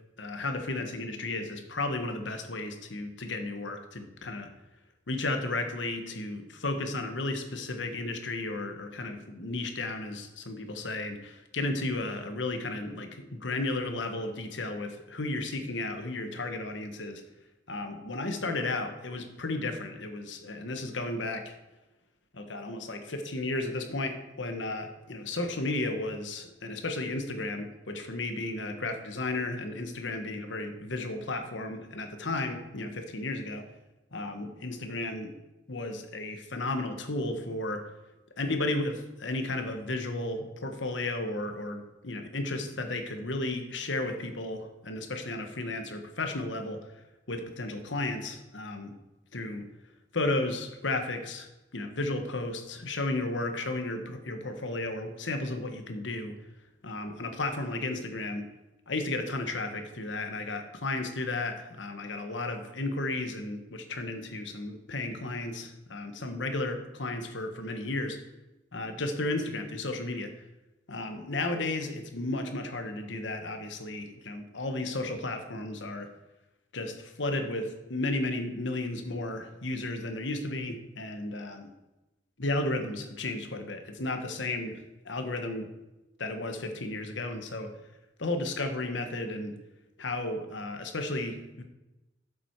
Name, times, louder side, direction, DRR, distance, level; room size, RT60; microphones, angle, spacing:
voice 1, 0.2-4.5 5.1-17.2 17.7-21.5 22.3-33.6 34.1-35.3 35.7-37.8 38.4-46.8 47.3-48.9 49.3-49.7 50.1-56.3 56.8-58.4 58.9-68.2 68.7-70.3 70.9-76.1 76.7-81.7 82.4-85.7 86.2-87.7 88.2-89.5 90.0-91.6, left 2 dB, 70° left, 6 dB, 1.3 m, -33 dB
13.0 x 7.6 x 4.7 m, 1.0 s
head